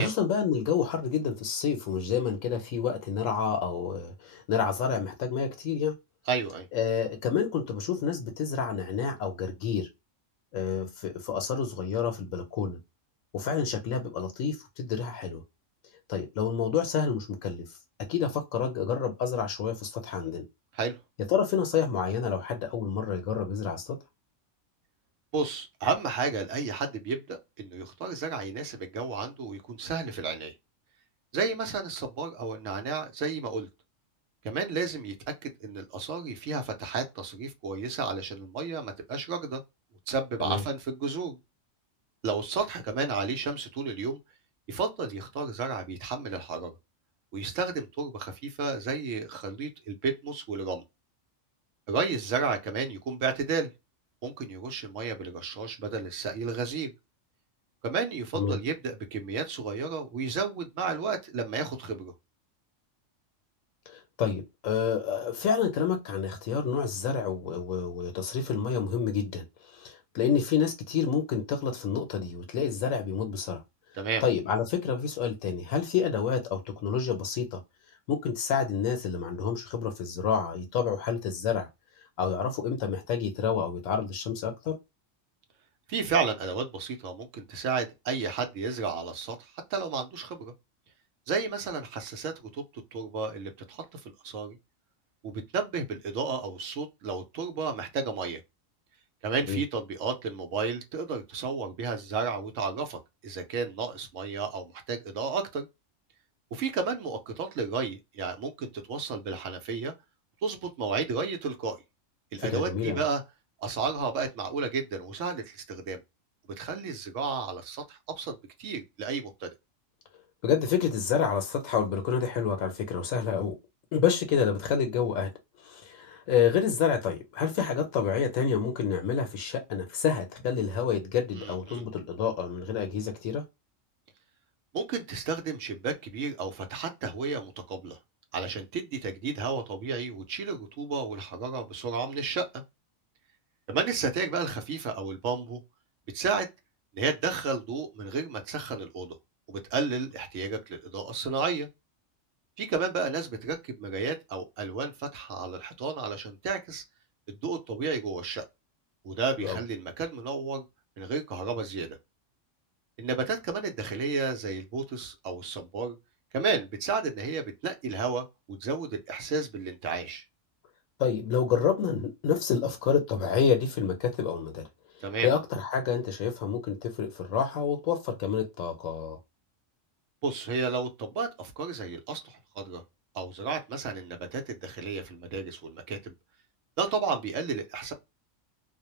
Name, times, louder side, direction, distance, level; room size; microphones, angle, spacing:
voice 1, 0.0-6.0 6.7-9.9 10.5-12.8 13.3-15.4 16.1-17.8 18.1-20.4 21.3-24.0 40.4-40.6 58.3-58.6 63.9-73.6 74.2-77.6 78.1-81.7 82.2-84.7 99.5-99.6 112.4-113.0 120.4-123.5 123.9-125.3 125.6-133.4 159.4-159.6 171.0-174.6 174.9-179.2, left 7 dB, 80° left, 0.9 m, -28 dB
voice 2, 6.3-6.7 20.7-21.0 25.3-30.5 31.3-33.7 34.4-35.1 35.4-39.6 40.1-41.4 42.2-44.2 44.7-46.7 47.3-50.8 51.9-53.7 54.2-56.9 57.8-62.1 73.9-74.2 85.9-90.5 91.3-94.6 95.2-98.4 99.2-105.7 106.5-109.9 110.4-111.8 112.3-113.2 113.6-116.0 116.6-119.5 131.4-131.8 134.7-138.0 138.3-142.6 143.7-145.6 146.1-146.5 146.9-149.1 149.5-151.7 152.6-156.8 157.4-158.4 159.0-160.6 161.0-162.0 163.0-166.0 166.3-170.2 175.0-175.3 180.2-182.8 183.1-186.1 186.8-187.9, right 4 dB, 75° right, 1.0 m, -32 dB
2.5 x 2.1 x 2.8 m
omnidirectional pair, 1.3 m